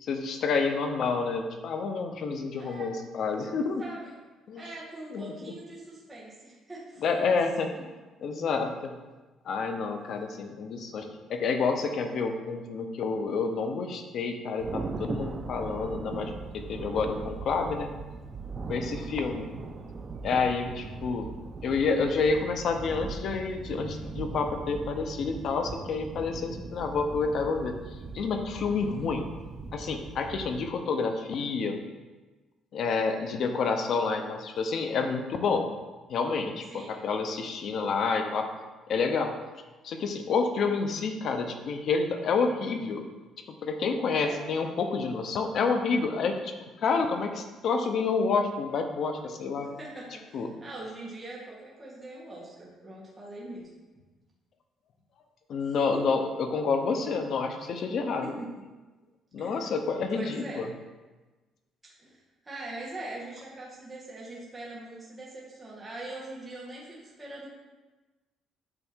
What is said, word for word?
Você distrair normal, né? Tipo, ah, vamos ver um filmezinho de romance quase. É, com um pouquinho de suspense. É, é, exato. Ai, não, cara, sem condições. É, é igual você quer ver um filme que eu, eu não gostei, cara. Tava todo mundo falando, ainda mais porque teve agora o Conclave, né? Com esse filme. É aí, tipo, eu, ia, eu já ia começar a ver antes de, de- antes de o Papa ter falecido e tal, assim, que aí apareceu assim, ah, vou aproveitar e vou ver. Gente, mas que filme ruim. Assim, a questão de fotografia, é, de decoração lá e tal, essas coisas assim, é muito bom. Realmente, tipo, a Sim. Capela Sistina lá e tal, é legal. Só que assim, o filme em si, cara, tipo, o enredo é horrível. Tipo, pra quem conhece, tem um pouco de noção, é horrível. Aí, tipo, cara, como é que esse troço ganhou o Oscar? Vai pro Oscar, sei lá. Tipo, Ah, hoje em dia qualquer coisa ganha um Oscar. Pronto, falei mesmo. não, não, eu concordo com você, não acho que seja de errado. Nossa, é Pois ridícula. é. Ah, mas é, a gente acaba se dece... a gente espera muito, se decepciona. Aí hoje em dia eu nem fico esperando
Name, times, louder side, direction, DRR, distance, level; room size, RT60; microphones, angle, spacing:
voice 1, 0.0-3.8 4.5-4.6 5.1-5.3 7.0-7.7 8.2-9.0 9.4-17.9 18.7-19.5 20.2-21.3 21.6-29.3 29.7-31.8 32.7-35.7 36.1-38.5 38.9-39.3 39.8-43.0 43.5-49.7 50.3-50.5 55.5-58.3 59.3-60.7, left 4 dB, 55° left, 5 dB, 0.8 m, -29 dB
voice 2, 2.6-2.9 3.8-4.2 4.6-7.4 18.8-19.2 28.8-29.1 36.7-37.0 44.1-44.4 49.8-53.7 55.7-56.0 58.2-58.5 59.4-59.7 60.1-60.6 62.0-67.5, right 2 dB, 15° right, -6 dB, 1.9 m, -42 dB
Thunder, 14.6-30.6, right 4 dB, 30° right, 0.6 m, -39 dB
8.9 x 3.4 x 6.2 m, 1.2 s
cardioid pair, 145°, 0 cm